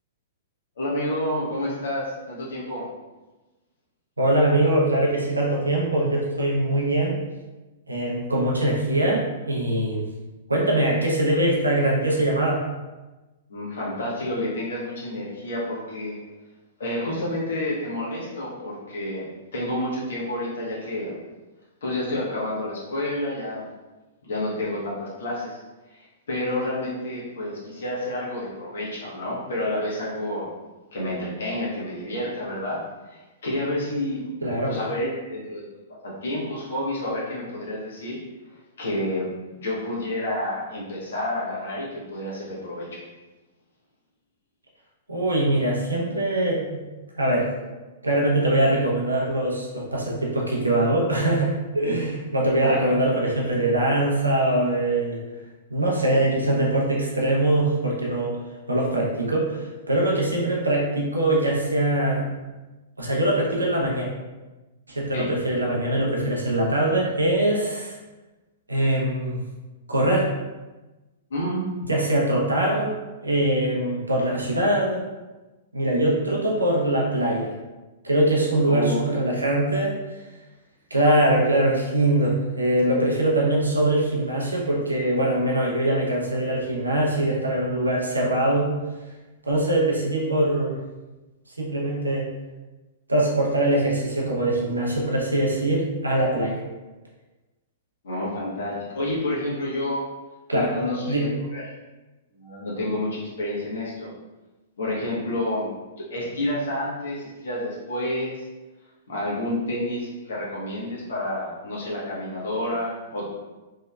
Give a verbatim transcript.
Hola amigo, ¿cómo estás? Tanto tiempo. Hola amigo, claro que sí, tanto tiempo, yo estoy muy bien, em, con mucha energía y cuéntame, ¿a qué se debe esta grandiosa llamada? Mm, Fantástico que tengas mucha energía porque eh, justamente te molesto porque tengo mucho tiempo ahorita ya que pues ya estoy acabando la escuela, ya, ya no tengo tantas clases, pero realmente pues quisiera hacer algo de provecho, ¿no? Pero a la vez algo que me entretenga, que me divierta, ¿verdad? Quería ver si, Claro. pues a ver, dentro de tus pasatiempos, hobbies o a ver qué me podrías decir que yo pudiera empezar a agarrar y que pudiera ser de provecho. Uy, mira, siempre, a ver, claramente te voy a recomendar los, los pasatiempos que yo hago. No te voy a Claro. recomendar, por ejemplo, de danza o de, no sé, quizás deporte extremo, porque no, no los practico. Pero lo que siempre practico, ya sea, o sea, yo lo practico en la mañana. Siempre lo Sí. prefiero en la mañana y lo prefieres en la tarde, es em, correr, Mm, ya sea trotar em, por la ciudad. Mira, yo troto por la playa. Creo que es un lugar súper Uy, relajante. Claro, claro, es lindo. Eh, lo prefiero también sobre el gimnasio porque, bueno, al menos yo ya me cansé de ir al gimnasio y de estar en un lugar cerrado. Entonces decidí por simplemente transportar el ejercicio como de gimnasio, por así decir, a la playa. no, fantástico. Oye, por ejemplo, yo, la Claro, verdad no soy de dime. correr, no, no tengo mucha experiencia en esto. Por ejemplo, ¿tú ¿estiras antes, estiras después? ¿Algún tenis que recomiendes para, no sé, la caminadora? O...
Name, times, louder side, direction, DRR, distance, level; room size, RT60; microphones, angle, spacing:
voice 1, 0.8-2.9 13.5-16.2 16.8-21.2 21.8-23.6 24.2-25.6 25.9-30.5 30.9-32.8 33.1-34.3 34.6-35.6 36.0-38.2 38.8-43.0 52.6-53.1 65.1-65.3 71.3-71.7 78.6-79.0 98.0-100.0 100.5-101.7 102.4-104.1 104.8-105.7 106.0-108.5 109.1-113.2, left 1 dB, 65° left, -5 dB, 1.2 m, -29 dB
voice 2, 4.2-7.2 7.9-10.0 10.5-12.6 34.4-34.7 45.1-46.8 47.2-47.5 48.0-55.2 55.7-58.4 58.7-62.3 63.0-64.1 64.9-67.9 68.7-69.4 69.9-70.3 71.8-72.9 73.2-75.0 75.7-77.5 78.0-79.9 80.9-88.7 89.4-90.8 91.6-92.3 93.1-96.6 100.5-100.7 101.1-101.3, right 1 dB, 85° right, -3 dB, 0.8 m, -22 dB
3.5 x 2.9 x 2.2 m, 1.1 s
figure-of-eight pair, 110°, 0 cm